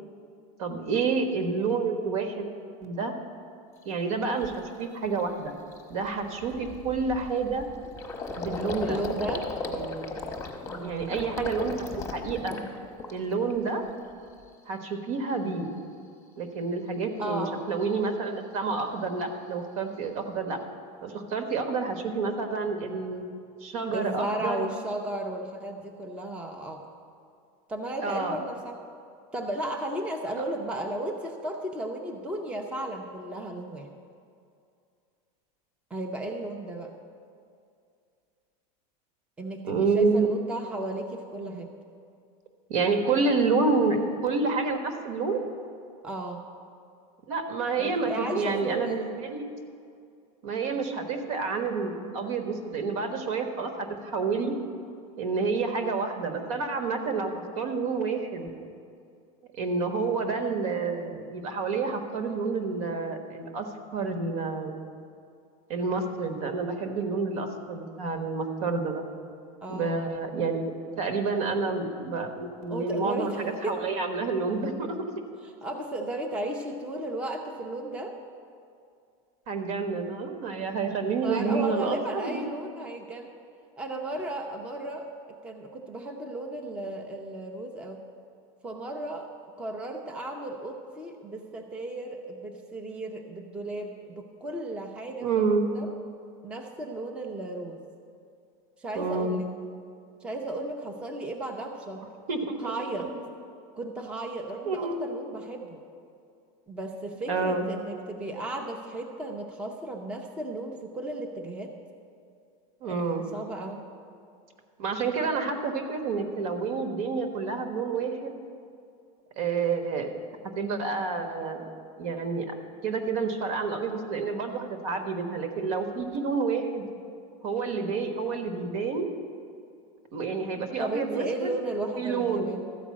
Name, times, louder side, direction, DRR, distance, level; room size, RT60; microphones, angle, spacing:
voice 1, 0.6-2.5 2.8-3.1 3.8-5.5 5.9-7.7 8.3-9.0 9.7-10.1 10.8-12.5 13.1-13.8 14.7-15.7 16.4-20.6 21.0-23.2 23.6-24.7 28.0-28.4 39.7-40.3 42.7-45.4 47.3-49.4 50.4-54.5 55.2-58.5 59.5-63.7 63.9-64.8 65.7-69.0 69.7-70.7 71.0-75.0 79.5-82.4 95.2-95.7 98.9-99.4 102.3-102.7 103.0-103.1 104.6-105.0 107.3-107.7 112.8-113.2 114.8-118.4 119.4-120.1 120.6-121.7 122.0-122.5 122.8-126.9 127.4-129.1 130.1-131.5 132.0-132.5, right 4 dB, 65° right, 6 dB, 1.3 m, -29 dB
Gurgling, 3.8-3.9 4.4-4.7 5.0-5.2 5.5-13.5 13.8-14.5, left 3 dB, 15° left, 0.9 m, -37 dB
voice 2, 8.7-9.5 10.7-11.1 17.2-17.6 23.9-26.8 27.7-28.8 29.3-33.9 35.9-37.0 39.4-41.7 46.0-46.4 47.8-49.0 69.6-70.0 72.7-73.8 75.4-78.1 81.2-83.3 83.8-88.0 88.6-89.3 89.6-95.5 95.7-95.9 96.4-97.9 98.8-99.4 100.2-102.0 102.6-103.1 103.8-105.8 106.7-111.7 112.8-113.8 130.8-132.6, right 1 dB, 5° right, 3 dB, 0.5 m, -35 dB
13.0 x 5.0 x 8.5 m, 2.4 s
supercardioid pair, 165°, 19 cm